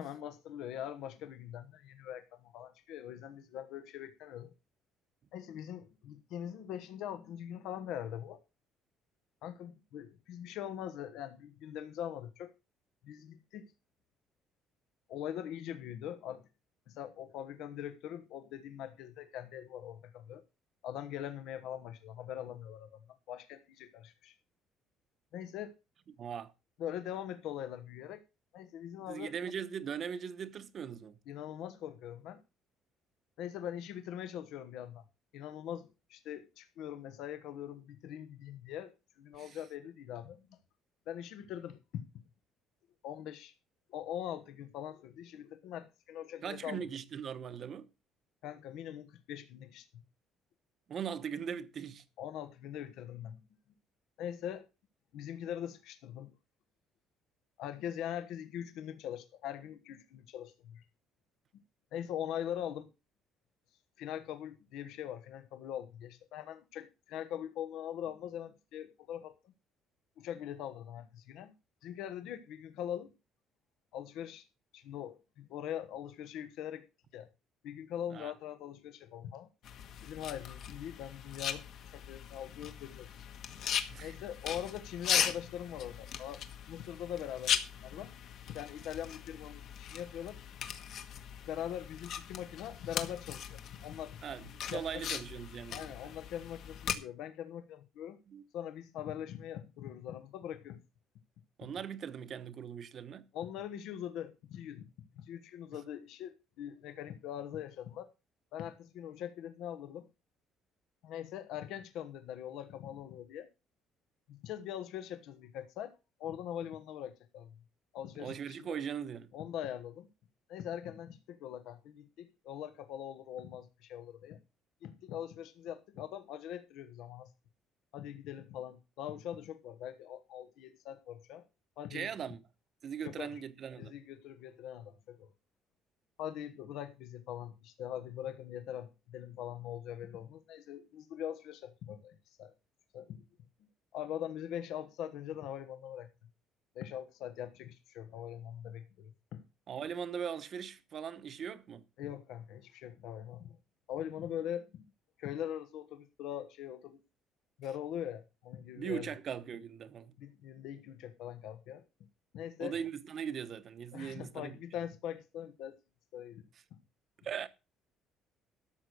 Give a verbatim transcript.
hemen bastırılıyor. Yarın başka bir gündemde yeni bir ayaklanma falan çıkıyor. O yüzden biz ben böyle bir şey beklemiyordum. Neyse bizim gittiğimizin beşinci altıncı günü falan herhalde bu. Kanka biz bir şey olmaz yani bir gündemimizi almadık çok. Biz gittik. Olaylar iyice büyüdü. Artık mesela o fabrikanın direktörü o dediğim merkezde kendi evi var orada kalıyor. Adam gelememeye falan başladı. Haber alamıyorlar adamdan. Başkent iyice karışmış. Neyse. Oha. Böyle devam etti olaylar büyüyerek. Neyse bizim Siz gidemeyeceğiz diye, dönemeyeceğiz diye tırsmıyorsunuz mu? İnanılmaz korkuyorum ben. Neyse ben işi bitirmeye çalışıyorum bir yandan. İnanılmaz işte çıkmıyorum, mesaiye kalıyorum, bitireyim gideyim diye. Çünkü ne olacağı belli değil abi. Ben işi bitirdim. on beş on altı gün falan sürdü. İşi bitirdim. Ertesi gün o şekilde Kaç günlük kaldım. işti normalde bu? Kanka minimum kırk beş günlük işti. on altı günde bitti iş. on altı günde bitirdim ben. Neyse bizimkileri de sıkıştırdım. Herkes yani herkes iki üç günlük çalıştı. Her gün iki üç günlük çalıştım. Neyse onayları aldım. Final kabul diye bir şey var. Final kabulü aldım. Geçtim. Ben hemen uçak final kabul formunu alır almaz hemen Türkiye'ye fotoğraf attım. Uçak bileti aldırdım ertesi güne. Bizimkiler de diyor ki bir gün kalalım. Alışveriş şimdi o oraya alışverişe yükselerek gittik ya. Bir gün kalalım ha. rahat rahat alışveriş yapalım falan. Bizim hayır mümkün değil. Ben bizim yarın uçak biletini aldım. Neyse o arada Çinli arkadaşlarım var orada. Daha Mısır'da da beraber var. Yani İtalyan bir firmanın işini yapıyorlar. Beraber bizim iki makine beraber çalışıyor. Onlar ha, dolaylı çalışıyorsunuz yani. Aynen onlar kendi makinesini kuruyor. Ben kendi makinemi kuruyorum. Sonra biz haberleşmeye kuruyoruz aramızda bırakıyoruz. Onlar bitirdi mi kendi kurulum işlerini? Onların işi uzadı. iki gün. iki üç gün uzadı işi. Bir mekanik bir arıza yaşadılar. Ben ertesi gün uçak biletini aldırdım. Neyse erken çıkalım dediler yollar kapalı oluyor diye. Gideceğiz bir alışveriş yapacağız birkaç saat. Oradan havalimanına bırakacaklar. Alışveriş Alışverişi koyacaksınız yani. Onu da ayarladım. Neyse erkenden çıktık yola kanka. Gittik. Yollar kapalı olur olmaz bir şey olur diye. Gittik alışverişimizi yaptık. Adam acele ettiriyor bizi ama nasıl? Hadi gidelim falan. Daha uçağa da çok var. Belki altı yedi saat var uçağa. Hadi. Şey adam mı? Sizi götüren getiren adam. Sizi götürüp getiren adam. Çok olur. Hadi bırak bizi falan. İşte hadi bırakın yeter artık gidelim falan ne olacağı belli olmaz. Neyse hızlı bir alışveriş yaptık orada. iki saat. üç saat. Abi adam bizi beş altı saat önceden havalimanına bıraktı. beş altı saat yapacak hiçbir şey yok. Havalimanında bekliyoruz. Havalimanında bir alışveriş falan işi yok mu? E yok kanka hiçbir şey yok havalimanında. Havalimanı böyle köyler arası otobüs durağı şey otobüs gara oluyor ya. Onun gibi bir, bir uçak kalkıyor günde falan. Bir günde iki uçak falan kalkıyor. Neyse. O da Hindistan'a gidiyor zaten. Hindistan'a bir tanesi Pakistan'a bir tanesi Hindistan'a gidiyor.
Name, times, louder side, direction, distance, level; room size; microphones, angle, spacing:
voice 1, 0.0-4.5 5.3-8.4 9.4-12.5 13.0-13.7 15.1-16.4 16.9-20.4 20.8-23.0 23.3-24.3 25.3-25.7 26.8-28.2 28.5-29.3 31.3-32.4 33.4-35.0 35.3-40.6 41.1-42.1 43.0-43.5 43.9-46.9 48.4-49.9 52.2-53.4 54.2-54.7 55.1-56.3 57.6-60.8 61.9-62.9 64.0-69.5 70.2-71.5 71.8-73.1 73.9-74.5 74.7-76.9 77.1-77.3 77.6-79.5 80.0-83.1 84.0-86.4 86.7-88.1 88.5-90.4 91.5-94.2 94.7-95.0 95.7-98.2 98.5-100.8 101.6-101.7 103.3-108.1 108.5-110.1 111.0-113.5 114.3-115.9 116.2-117.5 117.9-118.8 119.3-120.1 120.5-124.4 124.8-127.3 127.9-131.5 131.8-132.1 133.2-133.4 133.8-135.3 136.2-142.5 142.9-143.2 143.9-146.1 146.7-149.4 152.0-153.6 153.9-154.8 155.2-157.0 157.6-159.1 160.2-161.8 162.3-162.8 163.9-165.8 166.1-166.5, left 10 dB, 70° left, 1.1 m, -42 dB
voice 2, 26.2-26.5 29.1-31.2 39.3-39.6 46.4-47.9 50.9-52.0 78.1-78.3 83.9-84.2 94.2-96.1 98.3-98.5 101.6-103.3 105.7-105.8 118.2-119.3 131.9-132.4 132.8-133.9 149.7-151.8 158.8-160.2 162.6-164.6 167.2-167.5, right 7 dB, 40° right, 0.9 m, -40 dB
sound 1, 79.6-96.9, left 9 dB, 55° left, 1.4 m, -39 dB
13.0 x 6.7 x 6.1 m
cardioid pair, 170°, 0 cm